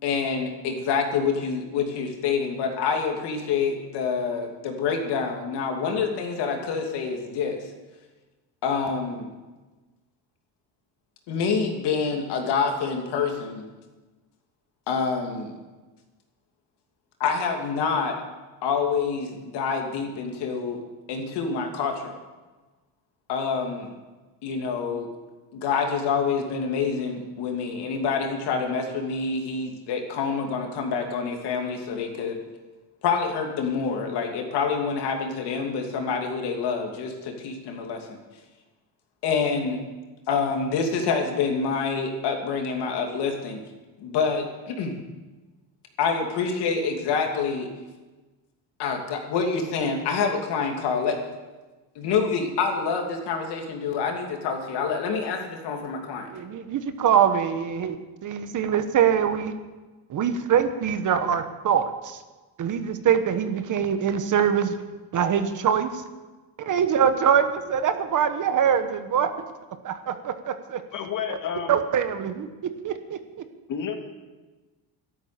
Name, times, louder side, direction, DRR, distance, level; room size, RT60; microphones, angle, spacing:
voice 1, 0.0-7.6 8.6-9.3 11.3-13.7 14.9-15.6 17.2-18.2 18.6-20.8 21.1-22.1 23.3-23.9 24.4-25.1 25.5-32.4 33.0-38.2 39.2-39.8 40.3-43.6 44.0-45.0 46.0-47.7 48.8-51.2 51.9-56.3, left 5 dB, 70° left, 3 dB, 2.8 m, -27 dB
voice 2, 56.3-58.0 58.2-59.5 60.1-62.2 62.6-64.8 65.1-66.0 66.6-69.5 69.8-70.8 71.7-72.5 72.8-73.2, right 8 dB, 45° right, 9 dB, 1.3 m, -23 dB
voice 3, 70.9-71.8 73.7-73.9, left 7 dB, 50° left, 4 dB, 2.2 m, -30 dB
13.0 x 11.5 x 6.8 m, 1.2 s
cardioid pair, 125°, 41 cm